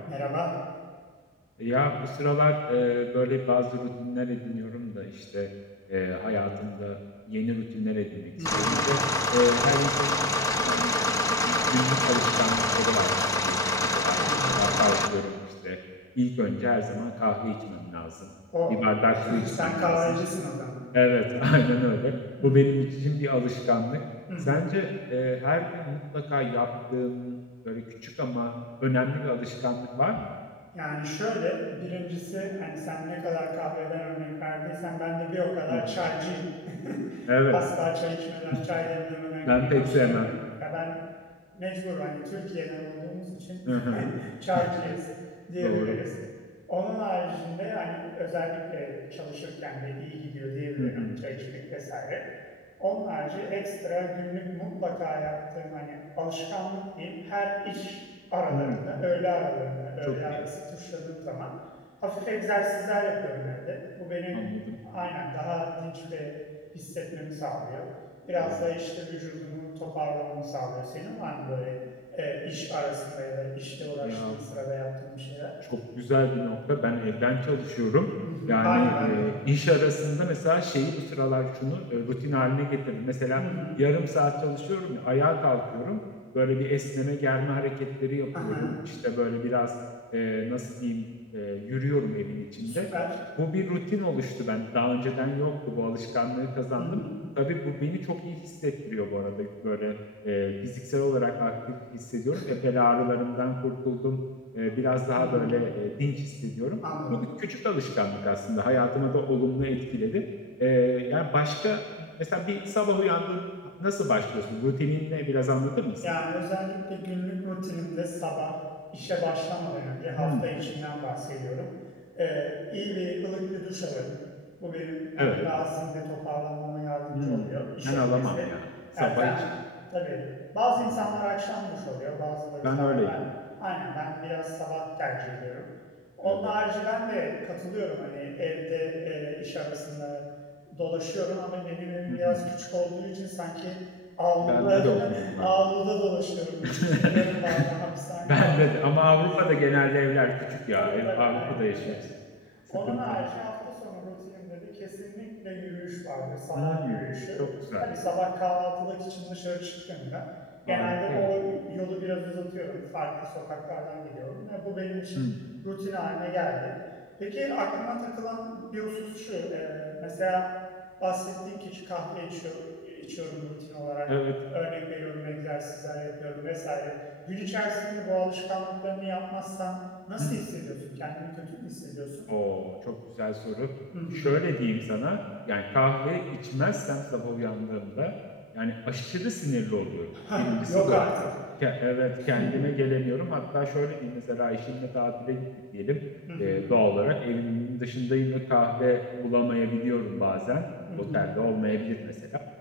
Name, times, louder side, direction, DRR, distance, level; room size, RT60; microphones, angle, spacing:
voice 1, 0.0-0.6 8.3-8.9 14.1-14.7 18.5-18.8 19.1-20.8 22.4-22.7 24.3-24.6 30.7-40.3 40.6-41.0 41.5-45.0 45.5-46.1 46.7-52.2 52.8-58.0 58.3-61.5 62.0-64.5 64.8-66.3 66.7-67.9 68.2-71.8 72.1-75.5 78.2-79.3 83.3-83.8 88.3-88.8 92.6-93.1 96.8-97.2 102.3-102.4 105.2-105.6 106.8-107.3 116.0-118.6 118.9-121.7 122.1-124.2 124.6-128.5 128.9-129.5 129.9-130.3 130.5-133.2 133.6-135.7 136.2-140.2 140.7-143.7 144.2-148.6 149.0-149.6 150.8-152.0 152.7-157.5 157.8-160.2 160.6-165.2 165.6-166.7 167.2-170.5 171.0-174.1 174.5-176.9 177.2-179.8 180.1-182.3 183.9-184.4 190.1-191.3 191.5-191.6 192.2-192.5 196.3-196.7 200.9-201.3, equal, 40° left, -4 dB, 6.7 m, -32 dB
voice 2, 1.6-5.5 5.9-7.0 7.3-9.0 9.3-10.2 10.6-11.1 11.4-15.8 16.2-18.3 18.7-20.1 20.9-22.1 22.4-24.0 24.5-27.3 27.6-28.5 28.8-30.3 35.7-35.8 37.3-37.6 38.5-38.6 39.4-40.3 43.7-44.1 45.6-46.0 50.8-51.2 58.5-58.8 60.1-60.4 64.3-64.8 74.0-74.4 75.7-78.1 78.5-83.4 83.8-86.0 86.3-89.7 90.1-91.1 91.3-92.9 93.4-97.0 97.4-99.9 100.2-101.8 102.1-104.2 104.5-106.8 107.1-110.2 110.6-113.4 113.8-116.0 120.2-120.4 125.2-125.4 127.1-127.5 127.8-128.6 129.0-129.3 132.6-133.1 136.3-136.4 142.1-142.4 144.5-145.5 146.6-147.6 148.2-152.1 152.9-153.0 156.5-157.0 157.4-157.8 160.7-161.3 165.2-165.5 174.1-174.3 180.2-180.4 182.3-183.7 184.1-185.2 185.5-188.1 188.5-191.0 191.6-195.4 195.7-196.0 196.4-200.7 201.0-202.4, left 2 dB, 75° left, 4 dB, 1.8 m, -27 dB
sound 1, 8.5-15.1, left 2 dB, 20° left, 1.3 m, -26 dB
24.5 x 21.0 x 9.4 m, 1.6 s
head